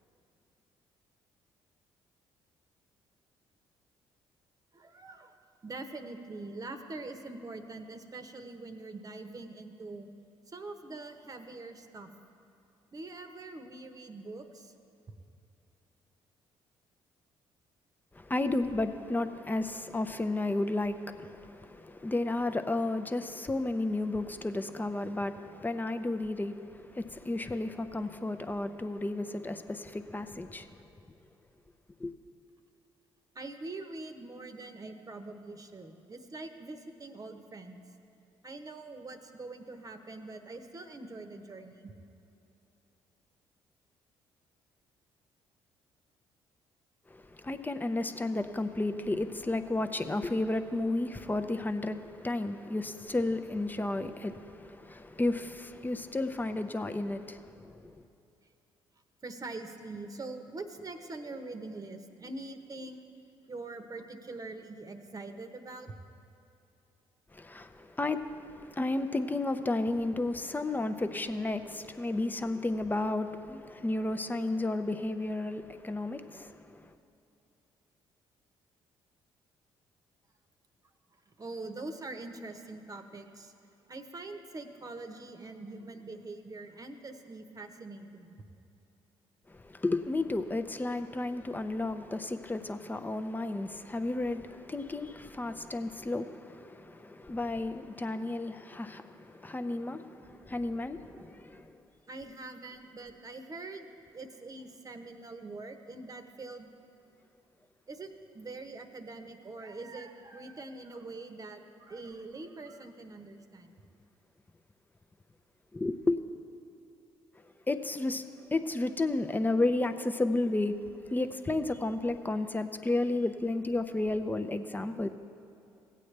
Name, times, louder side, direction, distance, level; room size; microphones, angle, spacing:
voice 1, 4.7-5.4 5.6-10.1 10.5-12.1 12.9-14.7 33.3-37.8 38.4-41.9 59.2-63.1 63.5-65.9 81.3-83.5 83.9-88.3 102.1-106.7 107.9-113.7, right 2 dB, 35° right, 1.0 m, -44 dB
voice 2, 18.1-30.7 32.0-32.1 47.1-57.9 67.3-76.9 89.5-101.7 115.7-116.2 117.7-118.2 118.5-120.8 121.1-125.1, left 2 dB, 15° left, 0.7 m, -32 dB
16.0 x 8.5 x 3.3 m
hypercardioid pair, 55°, 11 cm